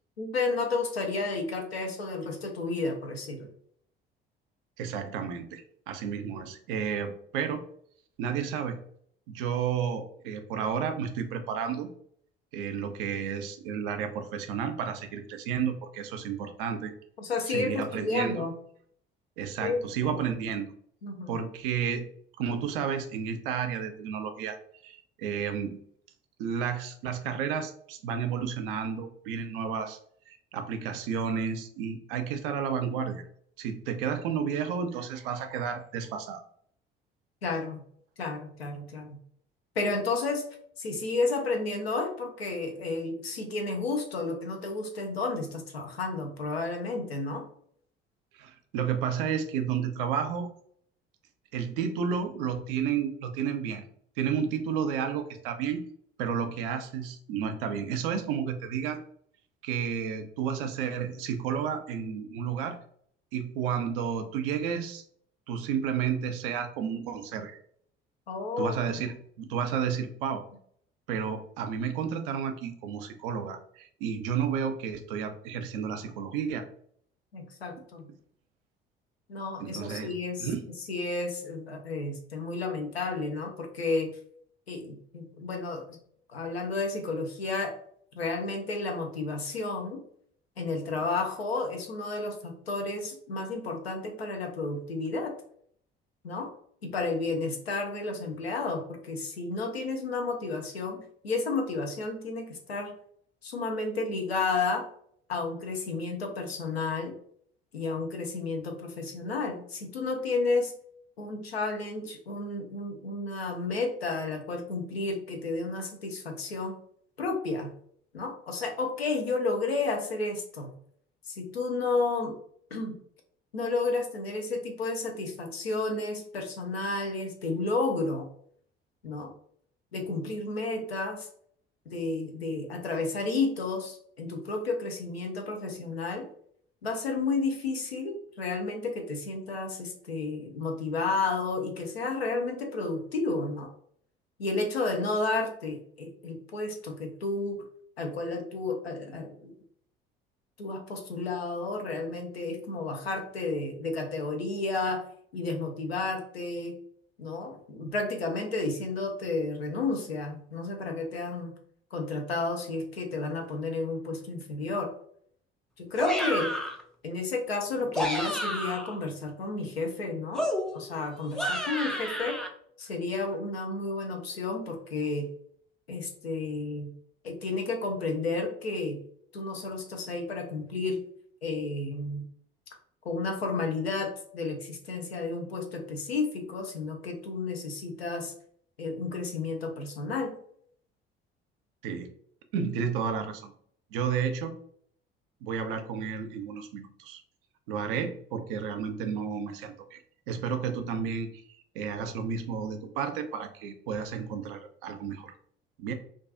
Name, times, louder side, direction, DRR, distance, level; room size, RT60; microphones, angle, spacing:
voice 1, 0.2-3.5 17.2-18.6 19.6-20.2 21.0-21.4 37.4-37.8 38.2-39.2 39.8-40.4 40.8-47.4 68.3-69.0 77.3-78.1 79.3-84.2 84.7-86.0 86.3-87.7 88.1-90.0 90.6-95.3 96.2-96.5 96.8-102.9 103.4-104.8 105.3-107.2 107.7-110.7 111.2-116.8 117.2-117.7 118.1-120.7 121.3-122.4 122.7-123.0 123.5-128.3 129.0-129.3 129.9-131.3 131.9-136.3 136.8-143.7 144.4-147.6 148.0-149.5 150.6-155.0 155.3-156.8 157.2-161.5 161.9-164.9 165.8-166.5 167.0-170.4 170.7-172.4 172.8-175.3 175.9-176.9 177.2-179.0 179.3-181.0 181.4-182.3 183.0-188.3 188.8-190.3, left 3 dB, 85° left, 4 dB, 0.5 m, -32 dB
voice 2, 4.8-7.6 8.2-8.8 9.3-11.9 12.5-16.9 17.5-18.4 19.4-20.7 21.3-22.1 22.4-24.6 24.8-25.8 26.4-30.0 30.3-33.2 33.6-36.4 48.4-50.5 51.5-53.8 54.2-55.8 56.2-59.0 59.6-62.8 63.3-65.0 65.5-67.6 68.6-70.4 71.1-76.7 79.6-80.1 80.4-80.7 191.8-192.1 192.5-193.5 193.9-194.5 195.4-197.2 197.7-200.0 200.3-201.3 201.8-205.3 205.8-205.9, right 7 dB, 65° right, 7 dB, 0.4 m, -31 dB
sound 1, 166.0-166.8 167.8-169.0 170.4-172.5, equal, ahead, 0.3 m, -31 dB
2.4 x 2.3 x 2.4 m, 0.62 s
figure-of-eight pair, 55°, 30 cm